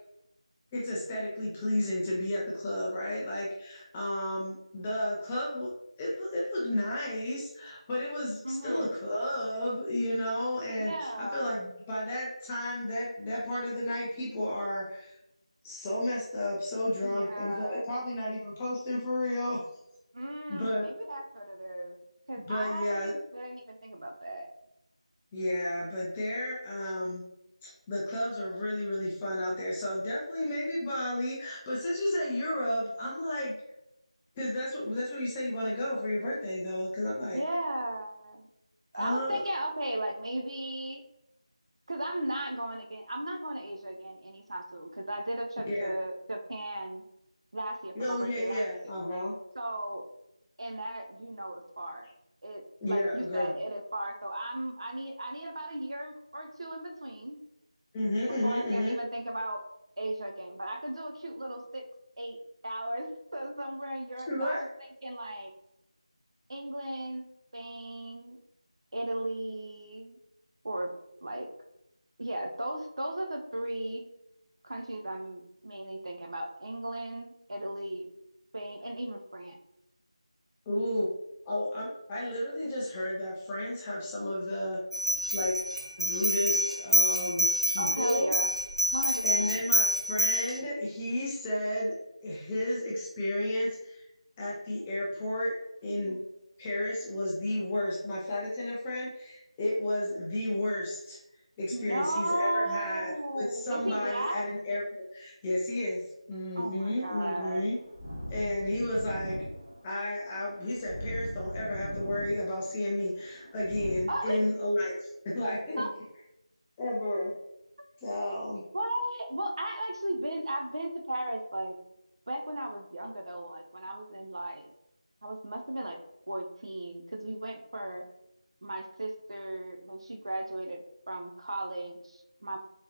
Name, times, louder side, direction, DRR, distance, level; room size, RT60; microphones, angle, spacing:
voice 1, 0.7-5.7 6.0-15.1 15.6-19.6 20.5-20.8 22.5-23.1 25.3-27.2 27.6-33.5 34.4-37.4 39.0-39.4 45.7-45.9 48.0-49.3 52.8-53.5 57.9-59.0 64.3-64.6 80.7-81.1 81.5-84.8 85.3-85.6 86.0-88.3 89.2-91.9 92.2-94.1 94.4-95.5 95.8-96.2 96.6-101.2 101.6-106.0 106.3-107.8 108.3-109.4 109.8-115.9 116.8-117.3 118.0-118.6, left 1 dB, 10° left, -5 dB, 0.4 m, -32 dB
voice 2, 8.4-9.0 10.7-11.5 17.0-17.8 20.1-22.0 22.3-24.5 37.2-38.5 38.9-41.0 41.9-47.0 47.5-48.6 49.5-50.0 50.6-52.1 52.4-57.4 58.2-59.6 60.0-61.8 62.2-62.4 62.6-64.7 65.0-65.5 66.5-67.2 67.5-68.4 68.9-70.2 70.6-70.9 71.2-71.5 72.2-74.1 74.6-78.1 78.5-79.6 87.8-88.5 88.9-89.6 95.9-96.2 101.7-104.4 106.6-107.7 114.1-114.4 115.8-115.9 118.7-121.8 122.3-124.7 125.2-126.0 126.3-128.0 128.6-130.8 131.1-132.6, right 1 dB, 55° right, 3 dB, 0.7 m, -36 dB
sound 1, 84.9-90.6, equal, 80° right, 1.1 m, -27 dB
sound 2, 106.9-114.0, equal, 25° right, 1.4 m, -40 dB
3.9 x 3.8 x 2.8 m, 0.85 s
figure-of-eight pair, 170°, 3 cm